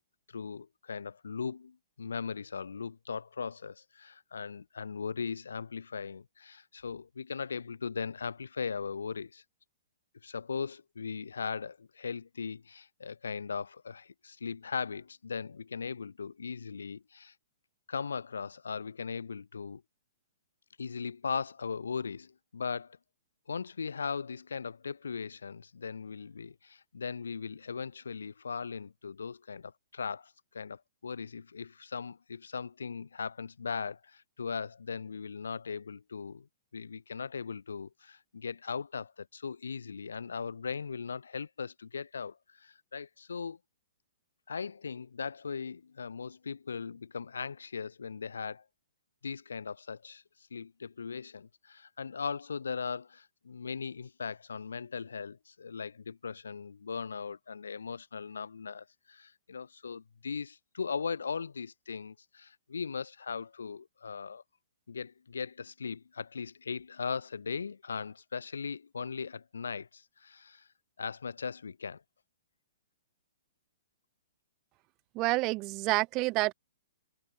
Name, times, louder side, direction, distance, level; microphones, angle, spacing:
voice 1, 0.3-9.4 10.2-17.3 17.9-19.8 20.8-23.0 23.5-36.5 36.7-43.6 44.5-48.6 49.2-50.2 50.5-64.4 64.9-70.6 71.0-72.0, left 5 dB, 75° left, 0.5 m, -39 dB
voice 2, 75.1-76.5, right 22 dB, 30° right, 0.3 m, -28 dB
figure-of-eight pair, 120°, 0 cm